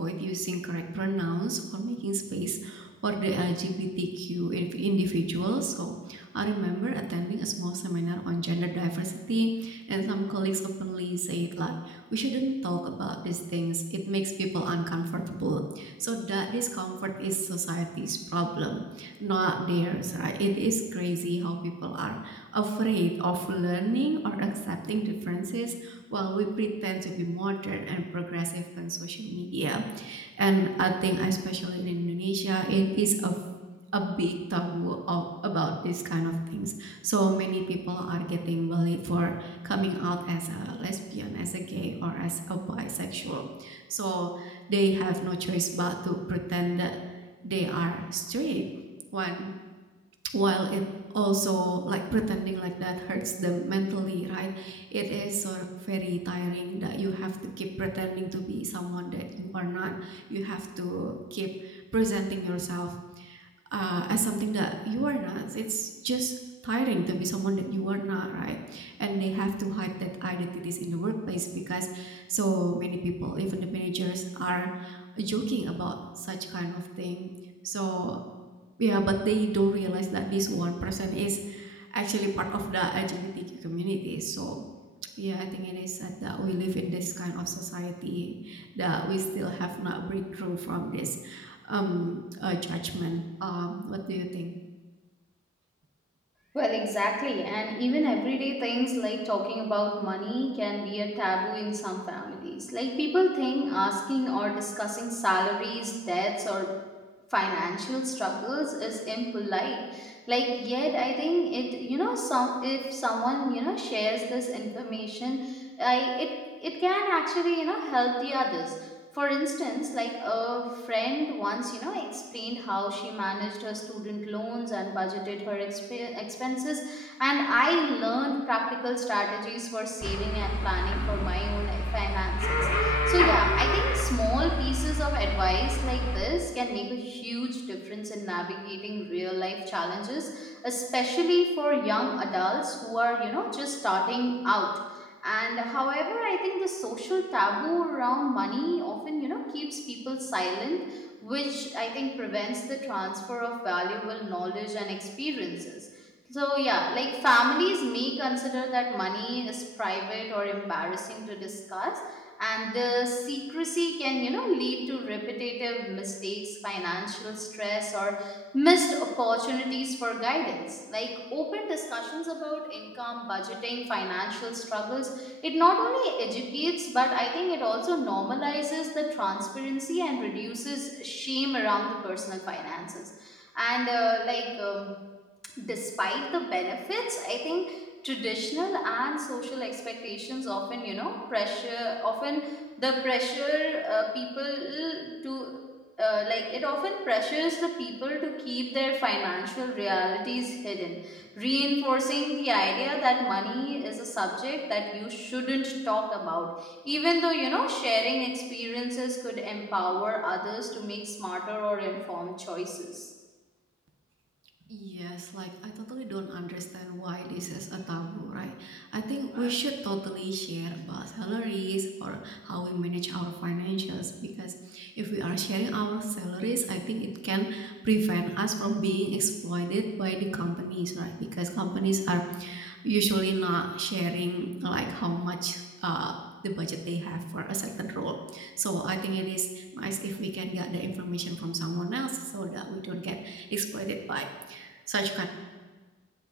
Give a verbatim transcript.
avoid using correct pronouns or making space for the L G B T Q in- individuals. So I remember attending a small seminar on gender diversity, and some colleagues openly said like we shouldn't talk about these things. It makes people uncomfortable. So that discomfort is society's problem, not theirs, right? It is crazy how people are afraid of learning or accepting differences while we pretend to be modern and progressive on social media. And I think, especially in Indonesia, it is a a big taboo of, about this kind of things. So many people are getting bullied for coming out as a lesbian, as a gay, or as a bisexual. So they have no choice but to pretend that they are straight when while it also like pretending like that hurts them mentally, right? It is sort of very tiring that you have to keep pretending to be someone that you are not. You have to keep presenting yourself uh, as something that you are not. It's just tiring to be someone that you are not, right? And they have to hide that identities in the workplace because so many people, even the managers, are joking about such kind of thing. So yeah, but they don't realize that this one person is actually part of the L G B T Q community. So yeah, I think it is sad that we live in this kind of society that we still have not breakthrough from this um uh, judgment. Um, what do you think? Well, exactly. And even everyday things like talking about money can be a taboo in some families. Like people think asking or discussing salaries, debts, or financial struggles is impolite. Like, yet I think it, you know, some if someone, you know, shares this information, I it it can actually, you know, help the others. For instance, like a friend once, you know, explained how she managed her student loans and budgeted her exp- expenses, and I learned practical strategies for saving and planning for my own finances. So yeah, I think small pieces of advice like this can make a huge difference in navigating real life challenges, especially for young adults who are, you know, just starting out. And however, I think the social taboo around money often, you know, keeps people silent, which I think prevents the transfer of valuable knowledge and experiences. So yeah, like families may consider that money is private or embarrassing to discuss, and the secrecy can, you know, lead to repetitive mistakes, financial stress, or missed opportunities for guidance. Like open discussions about income, budgeting, financial struggles, it not only educates, but I think it also normalizes the transparency and reduces shame around the personal finances. And uh, like um, despite the benefits, I think traditional and social expectations often, you know, pressure often the pressure uh, people to uh, like it often pressures the people to keep their financial realities hidden, reinforcing the idea that money is a subject that you shouldn't talk about, even though, you know, sharing experiences could empower others to make smarter or informed choices. Yes, like I totally don't understand why this is a taboo, right? I think we should totally share about salaries or how we manage our financials because if we are sharing our salaries, I think it can prevent us from being exploited by the companies, right? Because companies are usually not sharing like how much uh, the budget they have for a certain role. So I think it is nice if we can get the information from someone else so that we don't get exploited by such kind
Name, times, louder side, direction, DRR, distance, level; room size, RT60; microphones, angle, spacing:
voice 1, 0.0-33.4 33.9-46.9 47.4-48.7 49.1-49.5 50.3-50.8 51.1-63.4 63.7-66.3 66.6-77.3 77.6-78.2 78.8-84.6 85.2-94.6 214.7-236.1 236.4-245.3, right 2 dB, 75° right, 5 dB, 0.8 m, -30 dB
voice 2, 96.5-106.7 107.3-116.3 116.6-118.7 119.1-144.7 145.2-155.9 156.3-184.9 185.6-195.6 196.0-213.1, equal, ahead, -2 dB, 1.3 m, -29 dB
sound 1, 130.0-136.2, left 1 dB, 40° left, 1.4 m, -27 dB
16.5 x 8.2 x 2.5 m, 1.3 s
head